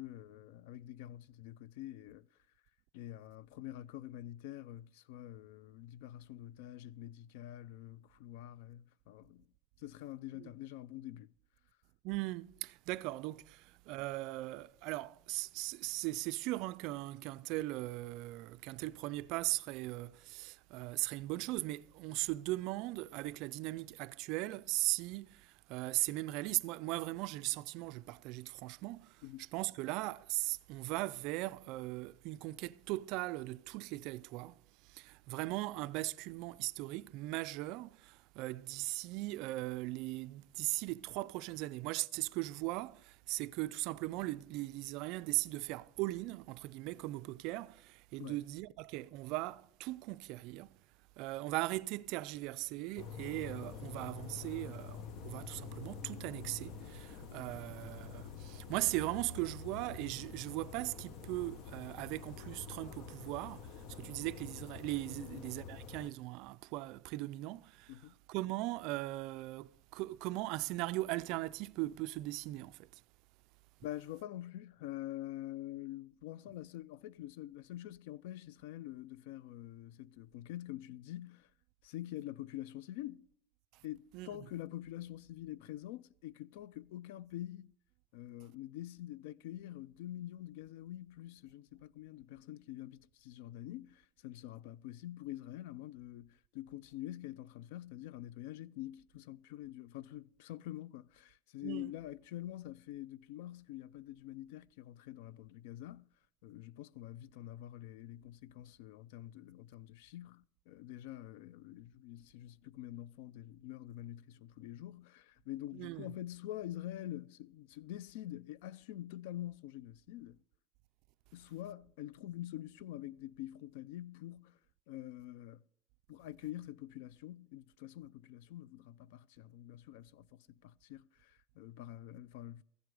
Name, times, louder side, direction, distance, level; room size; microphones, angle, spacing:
voice 1, 0.0-2.3 2.9-9.5 9.8-11.3 29.2-29.4 48.2-48.4 65.2-65.4 67.9-68.1 73.8-81.5 81.8-83.3 83.8-87.7 88.1-106.1 106.4-120.4 121.3-124.6 124.9-125.6 126.1-132.6, left 14 dB, 90° left, 0.4 m, -46 dB
voice 2, 12.0-50.8 51.2-68.0 68.3-73.0 84.1-84.4 101.6-101.9 115.7-116.1, right 19 dB, 55° right, 0.3 m, -39 dB
sound 1, 53.0-66.1, left 6 dB, 50° left, 0.8 m, -47 dB
15.0 x 7.8 x 5.3 m
cardioid pair, 165°, 0 cm